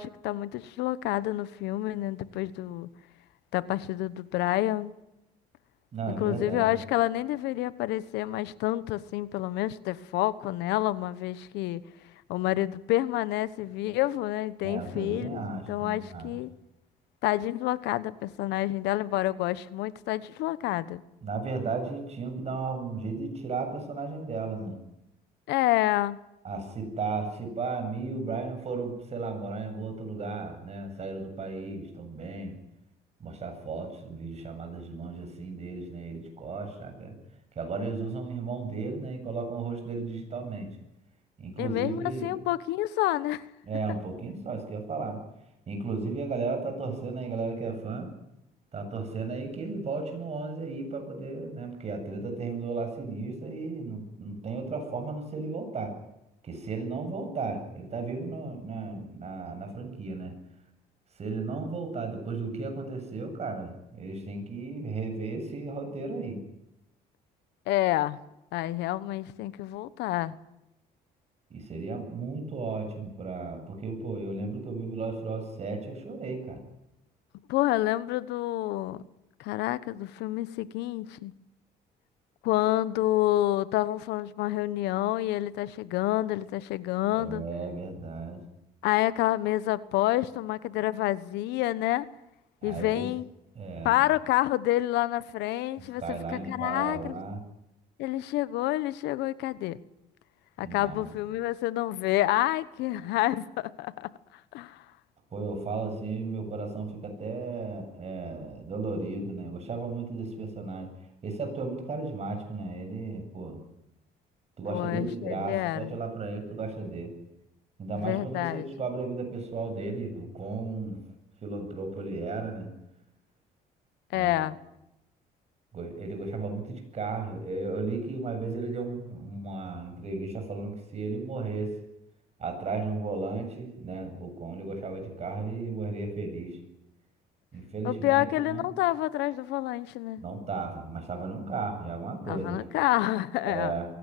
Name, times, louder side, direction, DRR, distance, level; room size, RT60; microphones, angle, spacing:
voice 1, 0.0-2.9 3.5-4.9 6.1-11.8 12.3-16.5 17.2-21.0 25.5-26.2 41.6-43.4 67.7-68.2 68.5-70.3 77.5-79.0 79.4-81.3 82.4-87.4 88.8-92.1 92.6-93.2 93.8-97.2 98.0-99.8 100.6-104.1 104.5-104.8 114.7-116.0 118.0-118.7 124.1-124.6 137.8-140.2 142.3-143.7, left 15 dB, 90° left, 16 dB, 1.2 m, -28 dB
voice 2, 5.9-6.7 14.6-16.4 21.2-24.8 26.4-32.6 33.2-37.1 37.5-40.7 41.4-42.3 43.7-45.2 45.7-48.1 48.7-55.9 56.4-60.3 61.2-66.4 71.5-76.6 87.1-88.4 92.6-93.0 93.5-94.0 96.0-97.4 100.6-101.1 105.3-110.9 111.2-113.6 114.6-117.1 117.8-121.0 121.4-122.7 124.1-124.4 125.7-131.7 132.4-136.6 137.5-138.7 140.2-142.7 143.4-143.9, right 3 dB, 40° right, 5 dB, 8.0 m, -35 dB
22.5 x 17.5 x 9.3 m, 0.88 s
cardioid pair, 110°, 17 cm